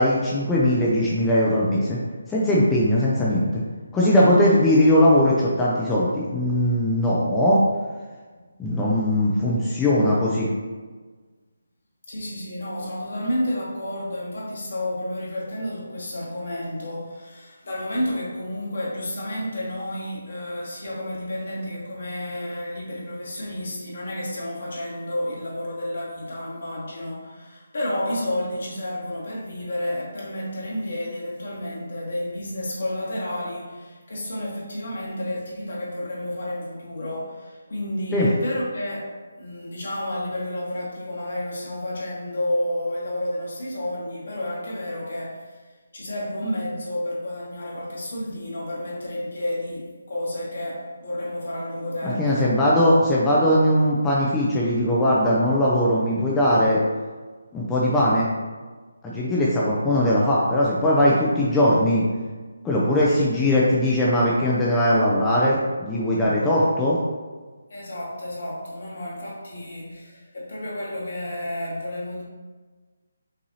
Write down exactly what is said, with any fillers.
cinquemila e diecimila euro al mese, senza impegno, senza niente. Così da poter dire io lavoro e ho tanti soldi. No, non funziona così. Sì, sì, sì, no, sono totalmente d'accordo, infatti stavo proprio riflettendo su questo argomento, dal momento che comunque giustamente noi, eh, sia come dipendenti che come liberi professionisti, non è che stiamo facendo il lavoro della vita, immagino, però i soldi ci servono per vivere e per mettere in piedi eventualmente dei business collaterali che sono effettivamente le attività che vorremmo fare in futuro. Quindi è Sì. vero che, mh, diciamo, a livello lavorativo magari non stiamo facendo il lavoro dei nostri sogni, però è anche vero che ci serve un mezzo per guadagnare qualche soldino, per mettere in piedi cose che vorremmo fare a lungo Martina, se termine. vado, se vado in un panificio e gli dico guarda, non lavoro, mi puoi dare un po' di pane? La gentilezza qualcuno te la fa, però se poi vai tutti i giorni, quello pure si gira e ti dice ma perché non te ne vai a lavorare? Gli vuoi dare torto? Esatto, esatto. No, no, infatti è proprio quello che volevo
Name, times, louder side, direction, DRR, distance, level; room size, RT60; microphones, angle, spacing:
voice 1, 0.0-2.0 2.3-3.6 3.9-7.6 8.6-10.5 38.1-38.3 52.0-56.8 57.5-58.3 59.0-62.0 62.6-67.0, left 1 dB, 10° left, -6 dB, 0.5 m, -20 dB
voice 2, 12.1-52.6 63.1-63.3 67.7-72.2, left 1 dB, 60° left, -4 dB, 1.4 m, -31 dB
5.5 x 2.6 x 2.8 m, 1.4 s
figure-of-eight pair, 150°, 0 cm